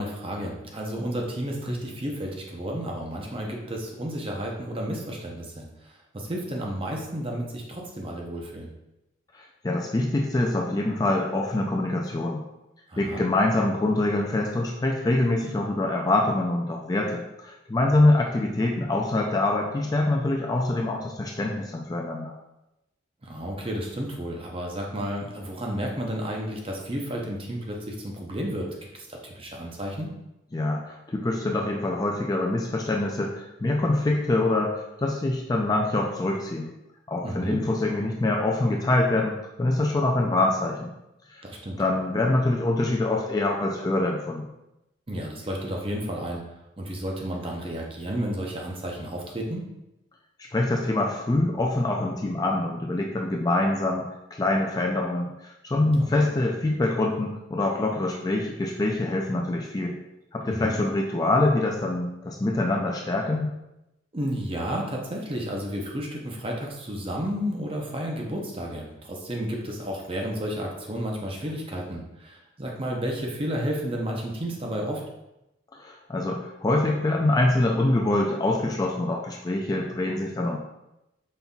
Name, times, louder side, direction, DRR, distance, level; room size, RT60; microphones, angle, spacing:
voice 1, 0.0-8.7 12.9-13.2 23.2-30.1 37.2-37.6 41.4-41.8 45.1-46.4 46.8-49.7 56.0-56.3 60.5-60.8 64.1-75.0, equal, 30° right, 0 dB, 0.7 m, -32 dB
voice 2, 9.3-12.4 13.0-22.4 30.5-36.7 37.1-40.9 41.3-41.4 41.8-44.5 50.5-60.0 60.3-63.5 75.8-80.6, left 2 dB, 20° left, 0 dB, 0.3 m, -25 dB
5.3 x 3.9 x 2.3 m, 0.91 s
head